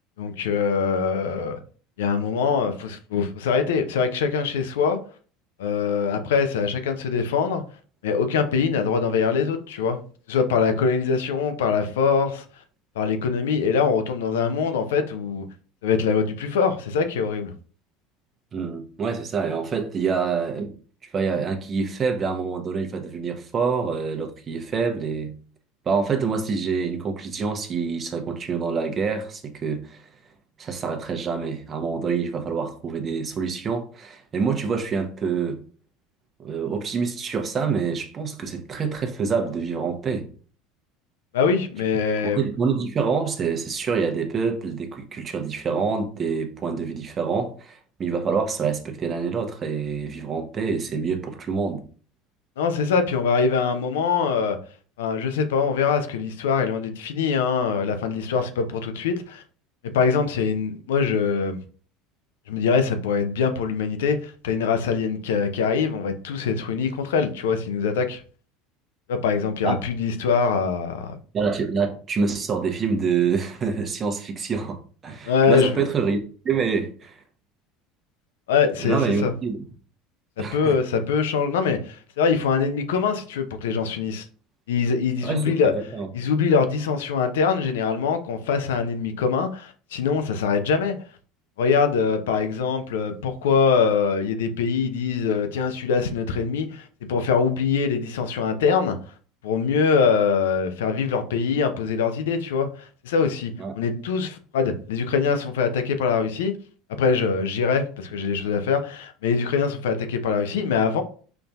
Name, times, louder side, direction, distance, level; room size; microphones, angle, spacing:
voice 1, 0.2-1.6 2.0-5.0 5.6-7.6 8.0-10.0 10.3-12.4 13.0-15.4 15.8-17.5 41.3-42.5 52.6-54.6 55.0-59.4 59.9-61.6 62.5-68.2 69.1-71.2 75.3-75.8 78.5-79.3 80.5-84.3 84.7-85.7 86.1-91.0 91.6-99.0 99.4-106.5 107.0-111.0, left 5 dB, 80° left, 0.5 m, -23 dB
voice 2, 18.5-20.7 21.0-25.3 25.9-30.0 30.6-35.6 36.4-40.3 42.2-51.8 69.6-69.8 71.3-76.2 76.4-77.2 78.8-79.6 80.4-80.7 85.2-86.1 103.6-103.7, right 5 dB, 35° right, 0.9 m, -26 dB
5.8 x 2.6 x 2.3 m
hypercardioid pair, 80°, 0 cm